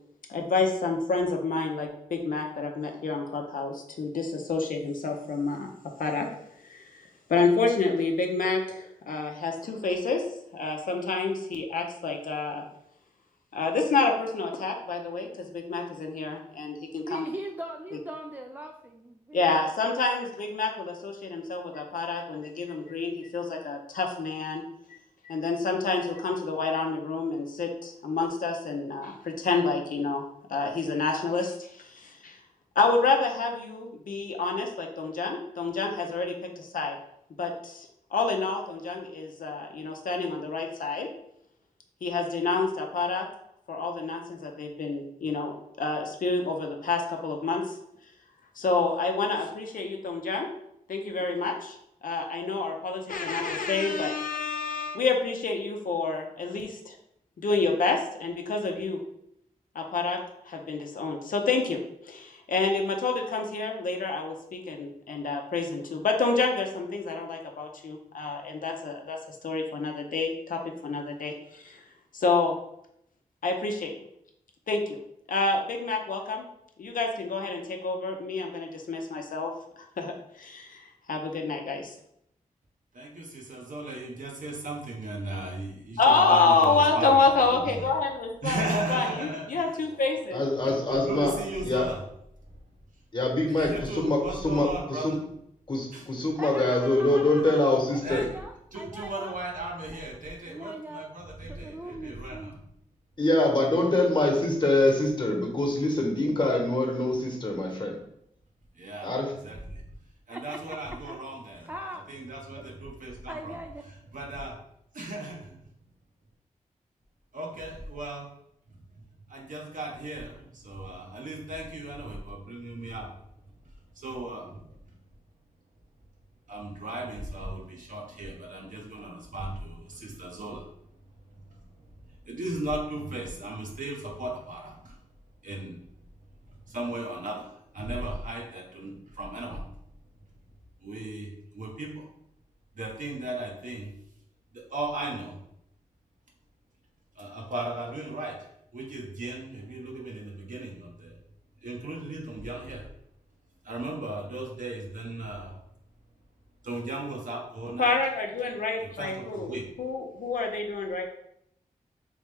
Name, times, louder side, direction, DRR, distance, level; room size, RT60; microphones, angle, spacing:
voice 1, 0.3-5.7 6.0-6.3 6.6-7.0 7.3-10.3 10.5-12.7 13.5-17.3 19.3-24.6 24.9-25.0 25.2-30.2 30.5-32.4 32.8-37.0 37.4-41.1 42.0-43.3 43.7-47.8 48.6-50.5 50.9-57.0 57.4-59.0 59.7-60.2 60.4-71.8 72.1-72.6 73.4-74.0 74.7-75.0 75.3-76.4 76.8-79.5 80.0-80.8 81.1-81.9 86.0-90.4 157.8-161.1, left 4 dB, 75° left, 3 dB, 0.6 m, -28 dB
voice 2, 17.1-19.6 19.9-20.1 96.4-99.4 100.5-101.0 101.5-102.5 110.3-111.2 111.7-112.1 113.3-113.9, right 1 dB, 15° right, 2 dB, 0.4 m, -40 dB
voice 3, 82.9-87.8 88.4-89.8 90.6-92.0 92.5-92.6 93.5-95.2 95.9-96.1 98.0-98.3 98.7-102.6 108.7-109.1 109.4-109.8 110.3-113.6 114.1-114.5 114.9-115.7 117.3-118.3 119.3-123.1 123.9-124.7 126.5-130.7 131.3-131.7 131.9-135.0 135.4-135.9 136.5-139.7 140.8-142.1 142.7-144.0 144.5-145.4 147.1-151.2 151.6-152.9 153.6-155.6 156.6-157.9 158.8-159.6, right 1 dB, 70° right, -1 dB, 1.0 m, -36 dB
voice 4, 90.3-91.3 91.6-91.9 93.1-95.2 95.7-98.3 103.2-108.0 109.0-109.3, left 2 dB, 35° left, 0 dB, 1.1 m, -25 dB
3.5 x 3.2 x 3.4 m, 0.74 s
cardioid pair, 60°, 14 cm